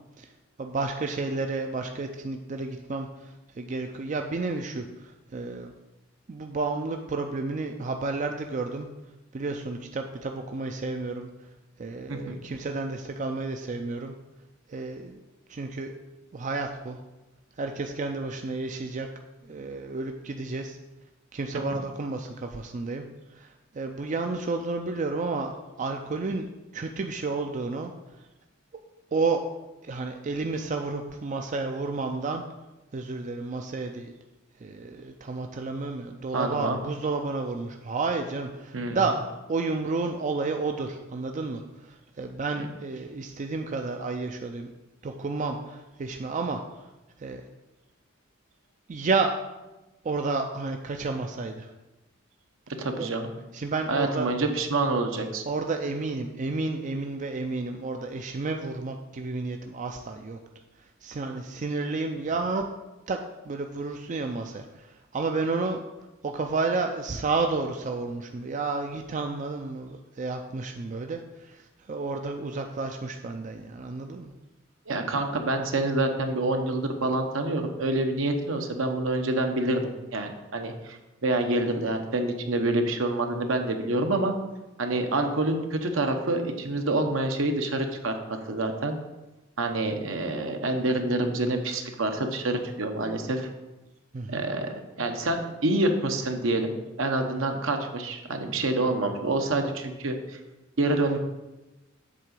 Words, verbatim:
Başka şeylere, başka etkinliklere gitmem e, gerekiyor. Ya bir nevi şu, e, bu bağımlılık problemini haberlerde gördüm. Biliyorsun kitap kitap okumayı sevmiyorum. E, kimseden destek almayı da sevmiyorum. E, çünkü hayat bu. Herkes kendi başına yaşayacak. E, ölüp gideceğiz. Kimse bana dokunmasın kafasındayım. E, bu yanlış olduğunu biliyorum ama alkolün kötü bir şey olduğunu, o hani elimi savurup masaya vurmamdan, özür dilerim, masaya değil, e, tam hatırlamıyorum ya, dolaba, buzdolabına vurmuş. Hayır canım. Hı. Da o yumruğun olayı odur. Anladın mı? E, ben e, istediğim kadar ay yaş olayım. Dokunmam eşime ama e, ya orada hani kaçamasaydı. E tabii canım. Şimdi ben hayatım orada, boyunca pişman olacaksın. Orada eminim, emin, emin ve eminim. Orada eşime vurmak gibi bir niyetim asla yoktu. Yani sinirliyim ya, tak böyle vurursun ya masaya. Ama ben onu o kafayla sağa doğru savurmuşum. Ya git, anladın mı? E, yapmışım böyle. Orada uzaklaşmış benden yani, anladın mı? Ya kanka, ben seni zaten bir on yıldır falan tanıyorum. Öyle bir niyetin olsa ben bunu önceden bilirdim. Yani hani veya gelirdi. Yani senin içinde böyle bir şey olmadığını ben de biliyorum ama hani alkolün kötü tarafı içimizde olmayan şeyi dışarı çıkartması zaten. Hani e, en derinlerimizde ne pislik varsa dışarı çıkıyor maalesef. E, yani sen iyi yapmışsın diyelim. En azından kaçmış. Hani bir şey de olmamış. Olsaydı çünkü geri dönüp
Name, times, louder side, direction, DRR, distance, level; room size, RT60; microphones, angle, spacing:
voice 1, 0.6-5.7 6.3-8.9 9.3-11.3 11.8-14.1 14.7-15.2 15.5-15.9 16.3-17.0 17.6-19.1 19.4-20.8 21.3-26.5 26.7-27.9 29.1-29.4 29.8-32.4 32.9-34.2 34.6-44.7 45.0-46.9 47.2-47.4 48.9-49.3 50.0-51.7 53.0-53.1 53.5-54.3 55.5-60.4 60.8-62.7 63.1-63.2 63.5-65.8 66.2-74.3 94.1-94.4, right 3 dB, 40° right, 5 dB, 0.4 m, -31 dB
voice 2, 36.3-36.8 38.7-39.0 42.6-42.7 52.7-53.3 53.9-55.4 74.9-84.3 84.8-89.0 89.6-93.5 94.3-94.7 95.0-96.7 97.0-100.4 100.8-101.2, right 2 dB, 75° right, 5 dB, 0.9 m, -27 dB
7.5 x 3.8 x 6.7 m, 1.0 s
head